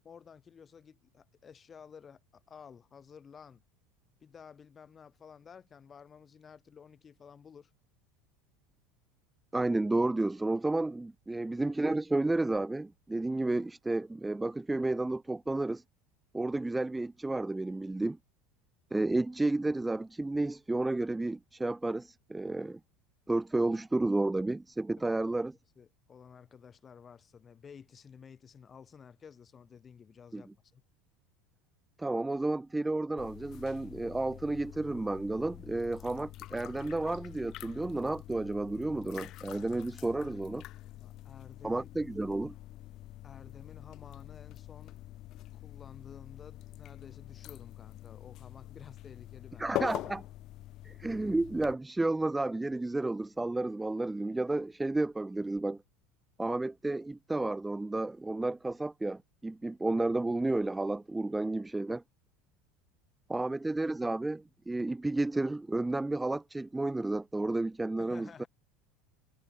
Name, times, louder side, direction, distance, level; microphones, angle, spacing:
voice 1, 0.0-3.6 4.2-7.7 25.8-30.8 41.0-41.9 43.2-45.0 45.6-49.7 68.0-68.5, left 7 dB, 20° left, 5.7 m, -53 dB
voice 2, 9.5-15.8 16.3-18.2 18.9-22.8 23.3-25.6 30.3-30.5 32.0-40.6 41.6-42.5 49.6-50.2 50.8-55.8 56.4-62.0 63.3-68.4, right 2 dB, 5° right, 0.6 m, -31 dB
sound 1, 33.2-51.7, left 15 dB, 35° left, 5.0 m, -45 dB
cardioid pair, 175°, 0 cm